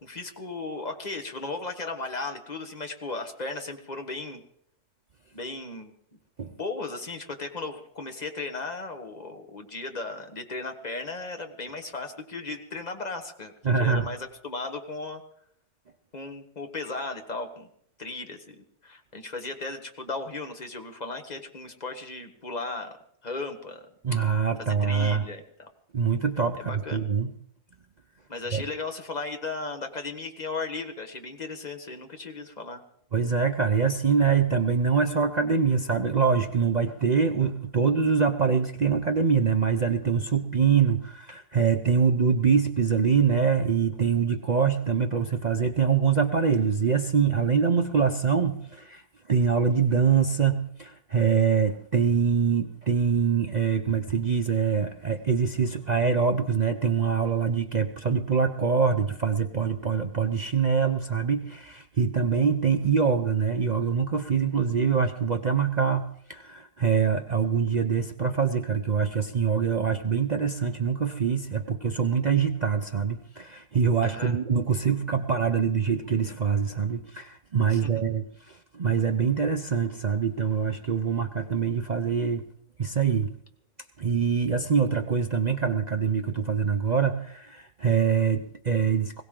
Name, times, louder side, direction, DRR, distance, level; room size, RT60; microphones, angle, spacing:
voice 1, 0.0-4.4 5.3-5.9 6.5-15.2 16.1-17.7 18.0-23.0 23.2-23.9 24.7-25.7 26.6-27.0 28.3-32.8 74.0-74.4 77.7-78.0, left 3 dB, 25° left, 6 dB, 1.5 m, -36 dB
voice 2, 13.6-14.1 24.0-25.3 25.9-27.3 28.5-28.6 33.1-49.0 49.3-82.5 82.8-83.4 84.0-89.2, right 6 dB, 80° right, 5 dB, 0.3 m, -24 dB
21.0 x 16.5 x 3.8 m, 0.65 s
omnidirectional pair, 1.7 m